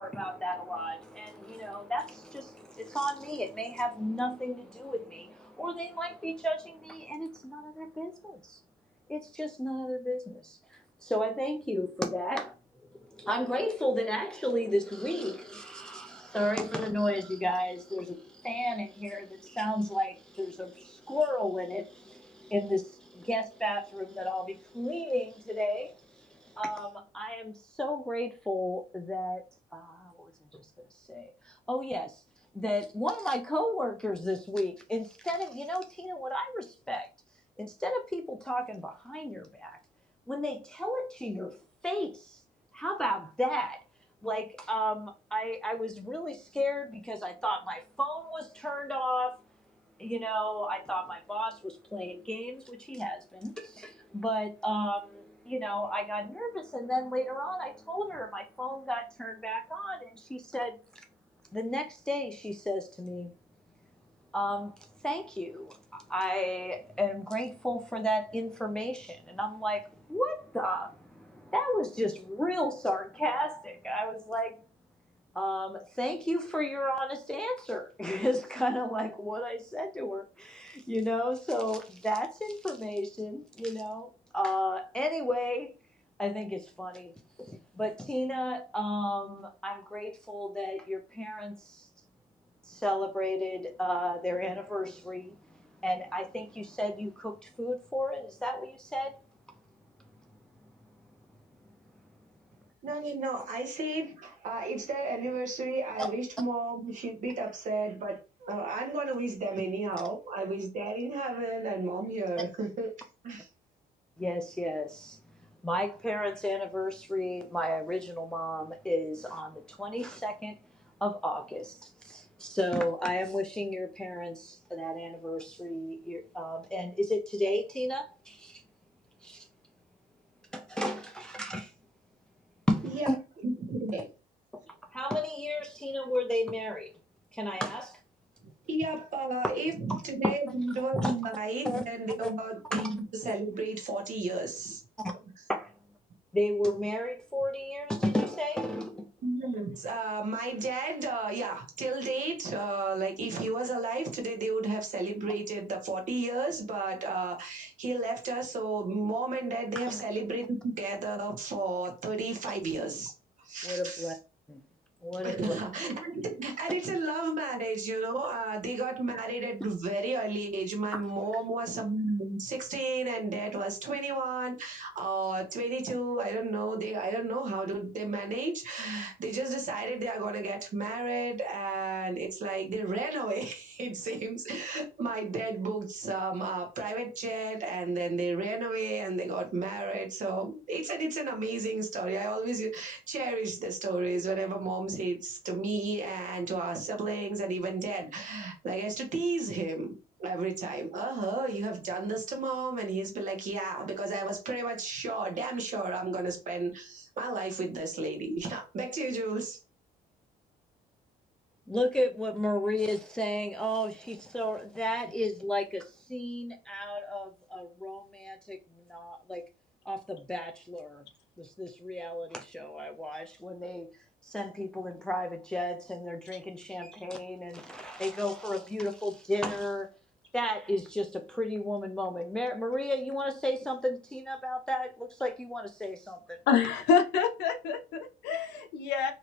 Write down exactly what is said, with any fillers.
about that a lot. And, you know, that's just, it's on me. It may have nothing to do with me. Or they might be judging me, and it's none of their business. It's just none of their business. So I thank you for that. I'm grateful that actually this week, sorry for the noise, you guys, there's a fan in here that sounds like there's a squirrel in it in this guest bathroom that I'll be cleaning today. Um, I am so grateful that, uh, what was I just going to say? Oh, yes, that one of my coworkers this week, instead of, you know, Tina, what I respect, instead of people talking behind your back, when they tell it to your face, how about that? Like, um, I, I was really scared because I thought my phone was turned off. You know, I thought my boss was playing games, which he has been. But, um, you know, I got nervous. And then later on, I told her my phone got turned back on. And she said, the next day, she says to me, um, thank you. I am grateful for that information. And I'm like, what the? That was just real sarcastic. I was like, um, thank you for your honest answer. It's kind of like what I said to her, you know, so that's information, you know. Uh, anyway, I think it's funny. But Tina, um, I'm grateful that your parents celebrated uh, their anniversary. And I think you said you cooked food for it. Is that what you said? No, no, no. I said uh, it's their anniversary. I wished mom. She's a bit upset, but uh, I'm going to wish them anyhow. I wish dad in heaven and mom here. Yes, yes. My parents' anniversary, my original mom, is on the twenty-second of August. So I am wishing your parents that anniversary. Um, and is it today, Tina? Yeah. How many years, Tina, were they married? Can I ask? Yep. Uh, if today they were married, then they were about to celebrate forty years. They were married forty years, did you say? Uh, my dad, uh, yeah, till date, uh, like if he was alive today, they would have celebrated the forty years, but uh, he left us. So mom and dad, they have celebrated together for thirty-five years. What a blessing. What a blessing. And it's a love marriage, you know. Uh, they got married at a very early age. My mom was sixteen and dad was twenty-one or twenty-two. I don't know. They I don't know how do they manage. They just decided they are going to get married, and it's like they ran away, it seems. My dad booked some uh, private jet, and then they ran away and they got married. So it's an, it's an amazing story. I always cherish the stories whenever mom says to me and to our siblings and even dad. Like I used to tease him every time. Uh-huh, you have done this to mom? And he's been like, yeah, because I was pretty much sure, damn sure I'm going to spend my life with this lady. Yeah. Back to you, Jules. Look at what Maria's saying. Oh, she's so, that is like a scene out of a romantic, not like off The Bachelor, this, this reality show I watched when they send people in private jets and they're drinking champagne and they go for a beautiful dinner. That is just a pretty woman moment. Mar- Maria, you want to say something to Tina about that? It looks like you want to say something. Yeah,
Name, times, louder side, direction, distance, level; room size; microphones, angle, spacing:
voice 1, 0.0-8.6 9.1-12.6 13.0-29.4 29.7-30.7 30.9-32.2 32.5-37.1 37.6-39.8 40.3-41.6 41.8-42.4 42.7-43.8 44.2-49.4 50.0-61.0 61.5-63.3 64.3-74.6 75.3-85.7 86.2-87.1 87.4-91.9 92.6-95.4 95.8-99.2 106.0-106.1 114.2-115.2 115.6-120.6 121.0-128.6 129.2-129.5 130.5-131.7 132.7-133.2 134.5-136.9 137.3-138.0 139.4-139.6 139.9-140.4 140.9-141.2 141.6-141.8 142.2-142.3 142.7-142.9 145.5-145.7 146.3-149.1 159.9-160.0 163.6-164.2 164.5-164.6 165.0-165.5 170.9-171.0 211.7-218.6 218.9-219.4 219.9-221.1 221.4-223.9 224.2-229.9 230.3-236.4, left 1 dB, 5° left, 0.3 m, -33 dB
voice 2, 102.8-113.5 132.8-133.1 133.4-134.1 138.7-143.0 143.2-144.8 149.2-163.1 163.4-164.1 165.2-199.9 200.2-209.6, right 3 dB, 50° right, 1.0 m, -33 dB
voice 3, 236.5-239.1, left 6 dB, 80° left, 0.6 m, -27 dB
2.9 x 2.4 x 3.0 m
cardioid pair, 110°, 17 cm